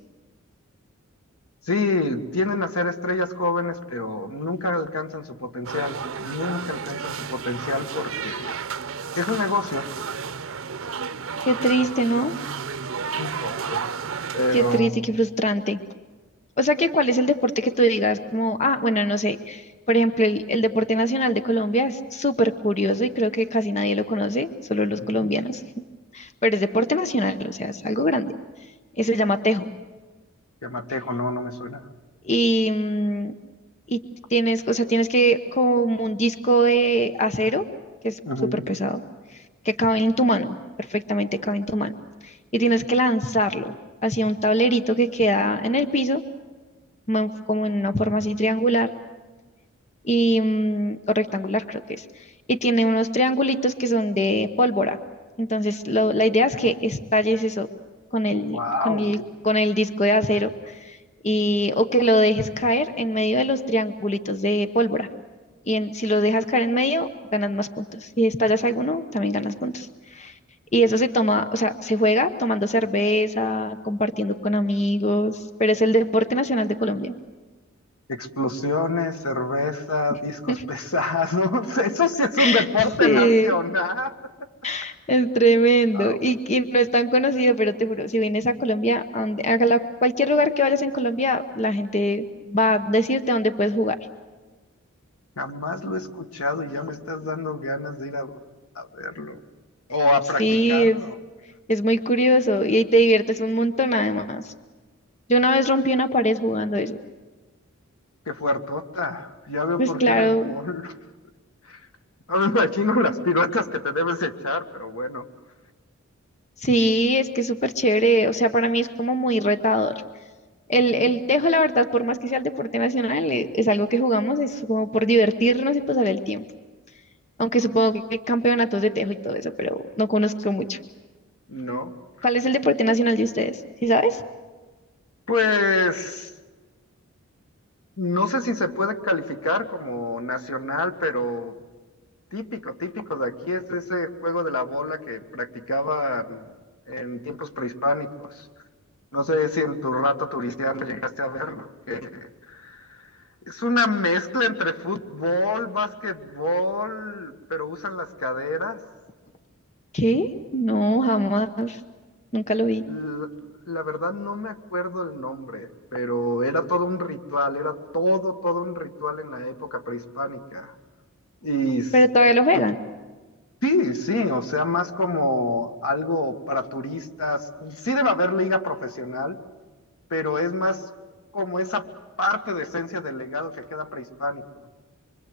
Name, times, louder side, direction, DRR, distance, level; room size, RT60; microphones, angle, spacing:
voice 1, 1.7-8.6 9.1-9.9 13.1-13.9 14.3-14.9 25.1-25.3 30.6-31.9 38.3-38.6 58.3-59.2 78.1-84.1 85.9-86.2 95.4-98.4 98.8-99.4 99.9-101.2 108.3-110.9 111.7-111.8 112.3-115.3 120.9-121.1 131.5-131.9 135.3-136.3 138.0-141.6 142.3-146.4 146.9-148.5 149.1-152.9 153.5-158.8 162.9-163.3 163.7-170.7 171.4-171.9 172.5-172.6 173.6-179.4 180.1-180.8 181.3-181.9 182.2-184.4, left 2 dB, 90° left, 7 dB, 1.8 m, -26 dB
sound 1, 5.6-14.8, right 6 dB, 75° right, 0.8 m, -32 dB
voice 2, 11.5-12.3 14.5-15.8 16.6-25.6 26.1-28.3 29.0-29.6 32.2-33.3 33.9-34.0 34.3-37.6 38.0-38.2 38.5-39.0 39.6-41.9 42.2-43.7 44.0-46.2 47.1-48.9 50.0-52.0 52.5-55.0 55.4-57.7 58.1-58.6 58.8-59.2 59.4-61.0 61.2-65.1 65.7-70.3 70.7-77.1 80.5-80.6 82.4-82.6 83.0-83.6 84.6-94.0 100.4-101.0 101.7-104.5 105.3-107.0 109.8-110.5 116.6-119.9 120.7-126.4 127.4-130.8 132.2-134.2 159.9-161.8 162.3-162.8 171.9-172.8, equal, 30° left, 10 dB, 0.9 m, -22 dB
25.5 x 24.5 x 8.0 m, 1.3 s
head